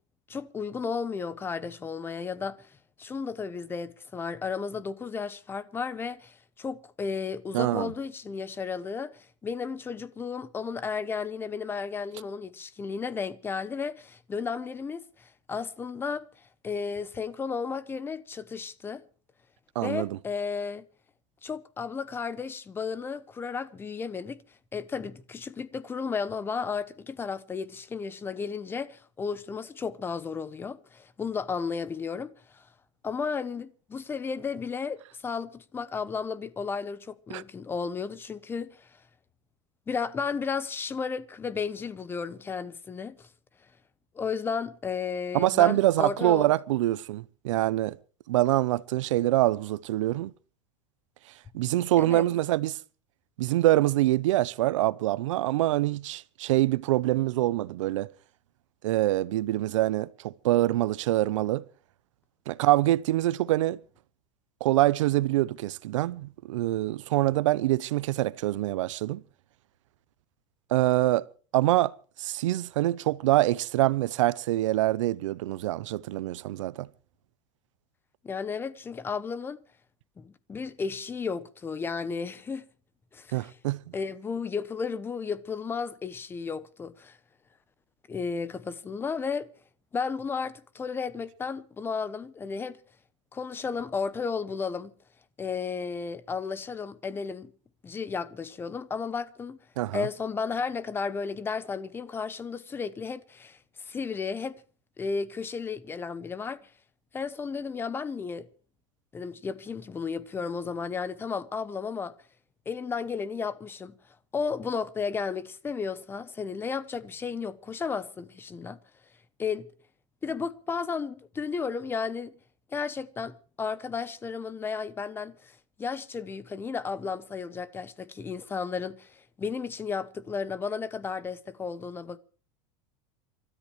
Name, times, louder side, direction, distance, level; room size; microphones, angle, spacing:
voice 1, 0.3-2.7 3.0-19.0 19.8-20.8 21.4-24.4 24.7-32.7 33.0-38.9 39.9-43.3 44.1-46.5 52.0-52.3 78.2-79.6 80.2-82.6 83.1-83.6 83.9-87.2 88.1-89.5 89.9-92.8 93.3-94.9 95.4-97.5 97.8-99.6 99.9-104.5 105.0-106.6 107.1-108.5 109.1-112.1 112.7-113.9 114.3-118.8 119.4-119.7 120.2-122.4 122.7-132.2, left 5 dB, 15° left, 0.9 m, -33 dB
voice 2, 7.5-7.9 19.7-20.2 37.3-37.4 45.3-47.9 48.3-50.3 51.5-52.8 53.4-58.1 58.8-61.6 62.5-63.8 64.6-69.2 70.7-71.3 71.5-71.9 72.2-76.9 83.3-83.8 99.8-100.1, right 15 dB, 85° right, 0.8 m, -25 dB
28.0 x 13.5 x 3.2 m
supercardioid pair, 155°, 16 cm